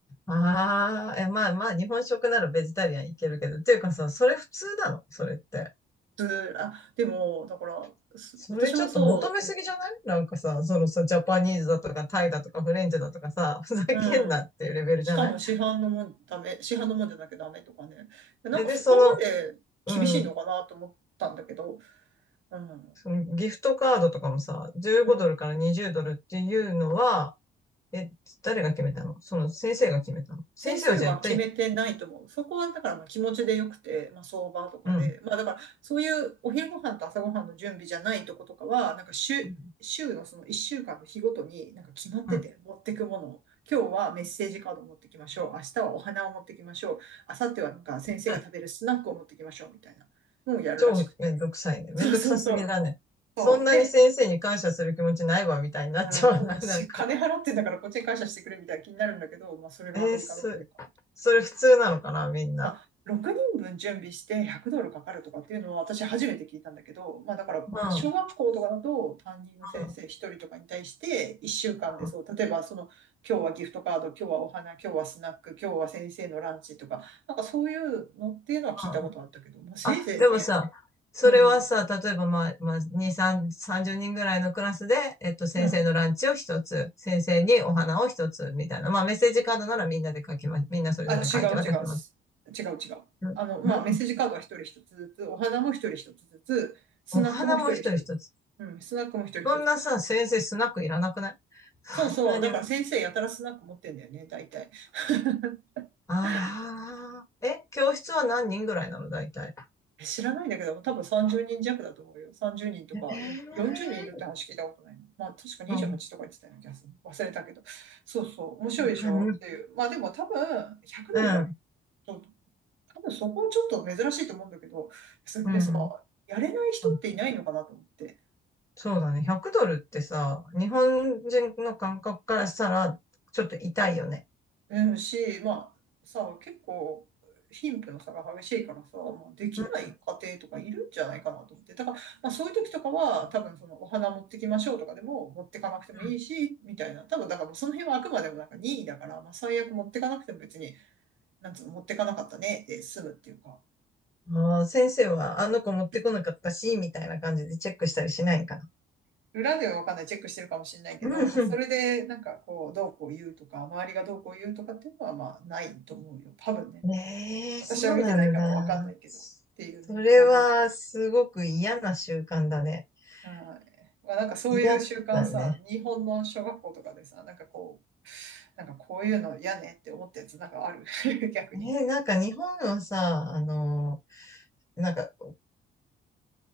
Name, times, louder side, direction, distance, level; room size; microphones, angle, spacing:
voice 1, 0.3-5.7 8.4-15.3 18.5-19.2 19.9-20.3 23.0-27.3 27.9-28.1 28.4-31.4 34.8-35.1 39.4-39.5 42.3-42.4 48.3-48.4 50.8-52.9 53.4-56.8 59.9-60.6 61.2-62.7 67.7-68.1 69.6-70.0 72.0-72.1 78.8-79.0 79.8-80.7 81.1-92.0 93.2-93.4 93.6-93.9 97.1-98.0 99.4-102.6 106.1-109.5 113.1-114.2 115.7-116.0 118.8-119.3 121.1-121.4 125.4-125.9 126.8-127.0 128.8-132.9 133.3-134.2 139.6-139.7 146.0-146.1 154.3-158.6 161.0-161.5 166.8-168.9 169.2-169.3 169.9-172.8 173.1-173.4 174.5-174.8 175.1-175.5 181.5-184.4 184.8-185.3, left 1 dB, 15° left, 1.5 m, -26 dB
voice 2, 6.2-9.3 13.9-14.4 15.0-19.5 19.9-20.9 21.2-21.9 22.5-22.9 25.1-25.3 30.6-39.5 39.8-43.4 43.7-49.9 50.5-50.9 52.0-52.7 53.4-53.9 56.0-60.6 62.6-80.5 81.2-81.5 85.6-85.9 91.1-91.9 92.5-93.0 93.4-96.1 96.5-96.8 97.1-98.0 98.6-99.6 101.9-105.9 106.2-106.5 110.0-121.4 122.1-122.3 123.0-125.9 126.3-128.1 134.7-135.7 136.1-137.0 137.5-150.8 151.4-153.6 159.3-166.8 167.7-169.1 169.6-170.4 173.2-173.7 174.0-177.8 178.0-181.7, right 9 dB, 75° right, 0.6 m, -32 dB
3.3 x 2.5 x 3.2 m
cardioid pair, 90°, 20 cm